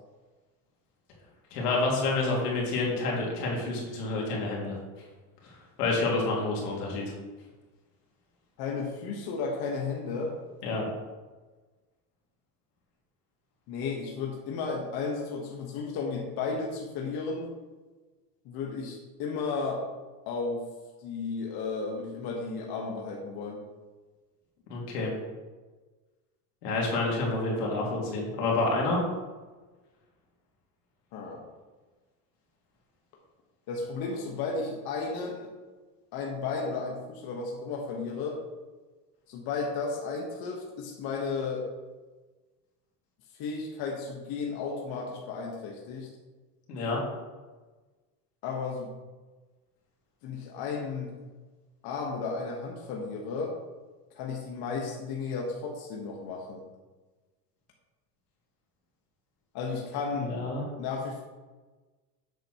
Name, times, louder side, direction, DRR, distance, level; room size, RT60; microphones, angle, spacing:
voice 1, 1.5-4.8 5.4-7.1 10.6-10.8 24.7-25.1 26.6-29.0 46.7-47.0 60.2-60.7, left 3 dB, 85° left, -2 dB, 2.5 m, -28 dB
voice 2, 8.6-10.3 13.7-17.5 18.4-19.8 20.3-20.6 21.0-23.6 31.1-31.4 33.7-35.5 36.1-38.4 39.3-41.6 43.4-46.1 48.4-48.9 50.2-51.1 51.8-53.6 54.1-56.7 59.5-60.3 60.8-61.2, left 4 dB, 50° left, -1 dB, 1.4 m, -33 dB
7.7 x 7.7 x 3.0 m, 1.3 s
supercardioid pair, 110°, 47 cm